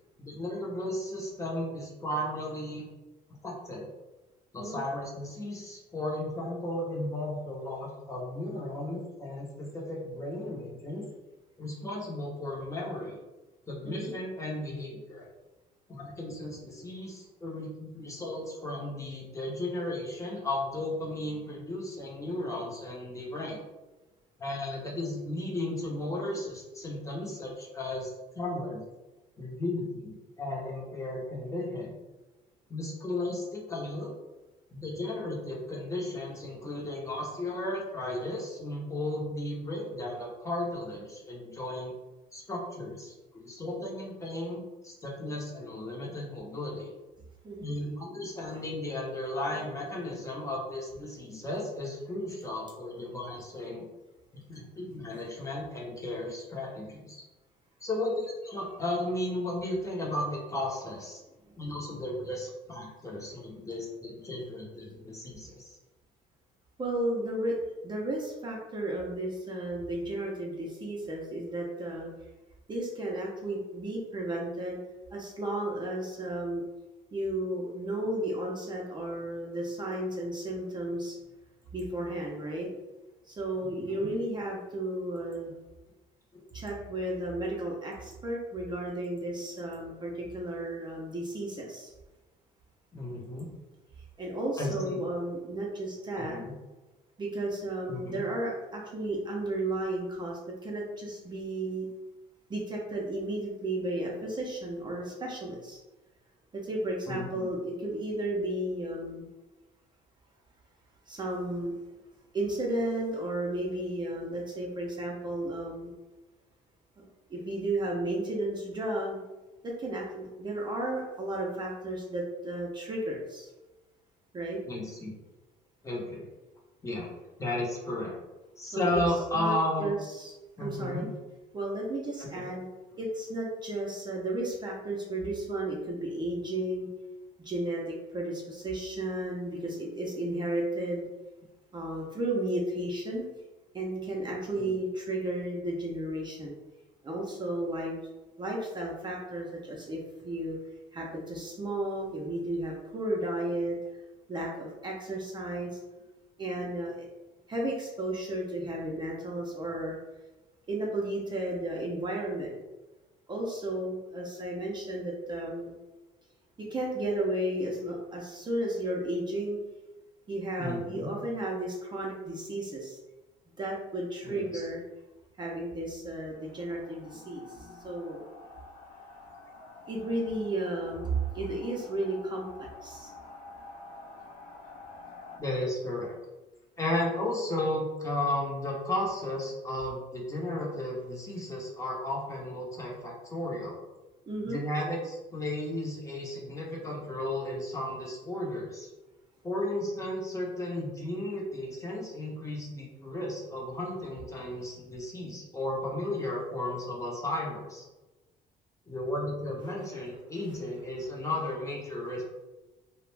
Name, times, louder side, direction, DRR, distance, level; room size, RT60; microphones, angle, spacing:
voice 1, 0.2-2.9 3.4-3.9 4.5-11.0 11.6-13.2 13.7-15.3 15.9-23.6 24.4-28.8 29.4-32.0 32.7-34.1 34.7-41.9 42.3-46.9 47.6-53.9 54.3-57.2 57.8-61.2 61.6-65.8 83.6-83.7 84.0-84.1 86.3-86.4 92.9-93.5 94.6-95.0 96.2-96.6 97.9-98.3 107.1-107.5 124.7-125.1 125.8-126.3 126.8-127.1 127.4-128.1 128.6-129.9 130.6-131.1 132.2-132.5 144.6-144.7 170.6-171.1 174.2-174.6 185.4-186.2 186.8-193.8 194.4-198.9 199.4-207.8 208.9-212.2, left 1 dB, 20° left, -3 dB, 0.7 m, -34 dB
voice 2, 66.8-67.6 67.8-72.1 72.7-74.8 75.1-76.6 77.1-81.2 81.7-82.7 83.3-85.5 86.5-91.9 94.2-96.4 97.2-101.9 102.5-105.8 106.5-109.3 111.1-111.7 112.3-115.9 117.0-119.2 119.6-123.5 124.3-124.6 128.7-129.0 129.3-129.5 129.8-130.3 130.6-131.0 131.5-132.6 133.0-136.9 137.4-141.1 141.7-143.3 143.7-146.6 147.0-147.9 148.4-150.6 150.9-153.8 154.3-155.8 156.4-157.1 157.5-160.0 160.7-162.5 163.3-165.8 166.6-169.6 170.3-173.0 173.6-174.8 175.4-178.2 179.6-183.1 194.3-194.6, right 1 dB, 25° right, -2 dB, 0.5 m, -33 dB
sound 1, 176.3-185.4, left 3 dB, 55° left, 0.4 m, -49 dB
2.3 x 2.1 x 3.2 m, 1.1 s
cardioid pair, 110°, 17 cm